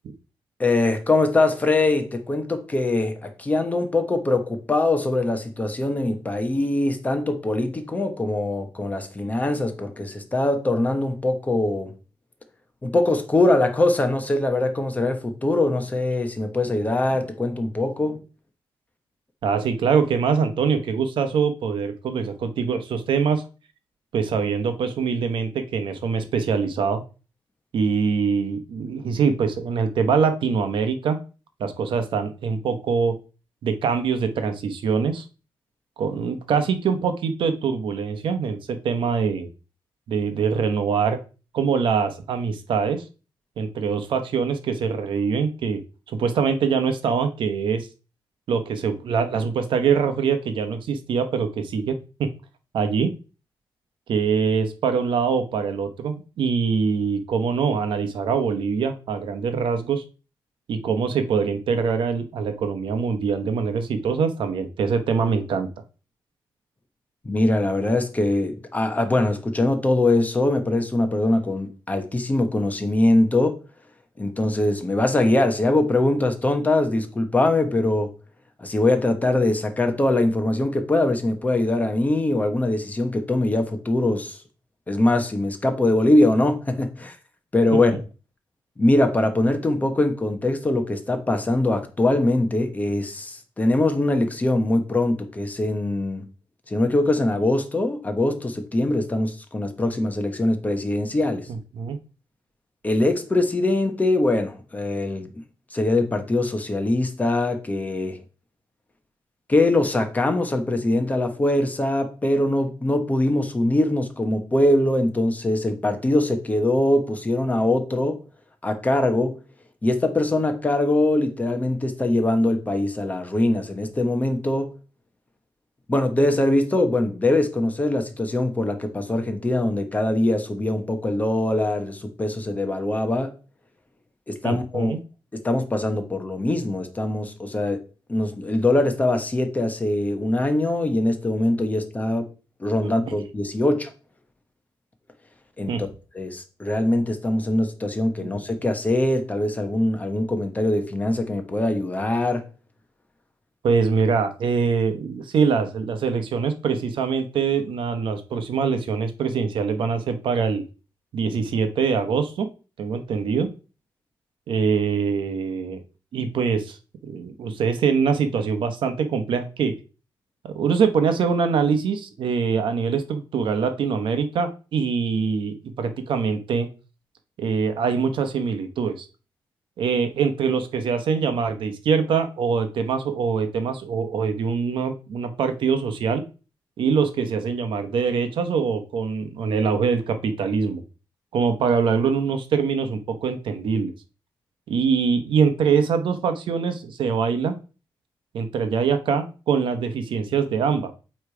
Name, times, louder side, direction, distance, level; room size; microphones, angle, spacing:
voice 1, 0.6-11.9 12.8-18.2 67.2-73.6 74.2-78.1 78.6-84.4 84.9-87.2 87.5-88.0 88.8-96.3 96.7-101.5 102.8-105.3 105.7-108.2 109.5-118.2 118.6-119.4 119.8-124.7 125.9-133.3 134.3-134.9 135.3-137.8 138.1-142.3 142.6-143.9 145.6-145.9 146.1-152.4, left 2 dB, 20° left, 0.9 m, -22 dB
voice 2, 19.4-23.4 24.1-27.0 27.7-31.2 31.6-33.1 33.6-35.2 36.0-39.5 40.1-41.2 41.5-43.0 43.6-45.8 46.1-47.9 48.5-52.3 52.7-53.1 54.1-60.0 60.7-65.7 101.5-102.0 134.4-135.0 142.8-142.9 145.7-145.8 148.2-148.3 153.6-160.6 161.1-162.5 162.8-163.5 164.5-165.8 166.1-166.8 167.0-169.7 170.4-176.7 177.4-179.1 179.8-186.2 186.8-190.8 191.3-193.9 194.7-197.5 198.3-200.9, right 6 dB, 75° right, 0.9 m, -23 dB
8.1 x 3.2 x 4.8 m
wide cardioid pair, 150°, 9 cm